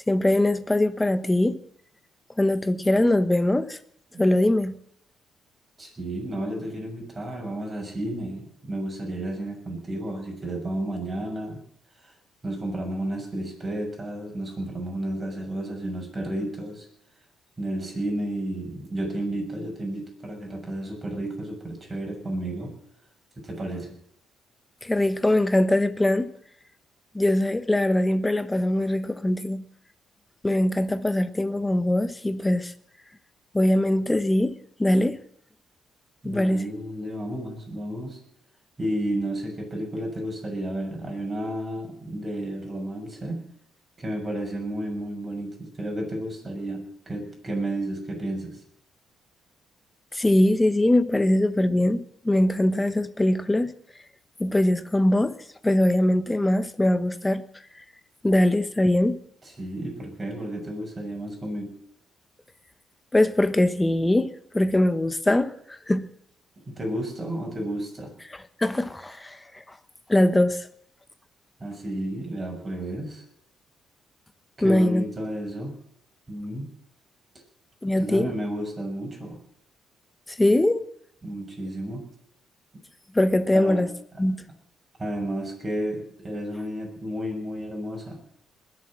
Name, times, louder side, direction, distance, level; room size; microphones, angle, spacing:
voice 1, 0.1-1.6 2.4-3.8 4.2-4.7 24.8-26.3 27.1-29.6 30.4-32.7 33.5-35.2 36.2-36.6 50.1-53.7 54.4-55.4 55.6-57.4 58.2-59.2 63.1-66.1 68.3-69.6 70.1-70.7 74.6-75.1 77.8-78.3 80.3-80.9 83.1-83.9 84.2-84.4, left 1 dB, 15° left, 1.1 m, -22 dB
voice 2, 5.8-11.6 12.0-12.1 12.4-16.9 17.6-22.7 23.4-23.9 36.2-38.2 38.8-43.4 44.0-48.6 59.4-61.7 66.7-68.1 71.6-73.2 74.6-75.8 76.3-76.7 78.0-79.4 81.2-82.1 83.5-83.8 85.0-88.2, right 1 dB, 25° right, 6.7 m, -32 dB
21.0 x 7.9 x 7.5 m
cardioid pair, 90°, 0 cm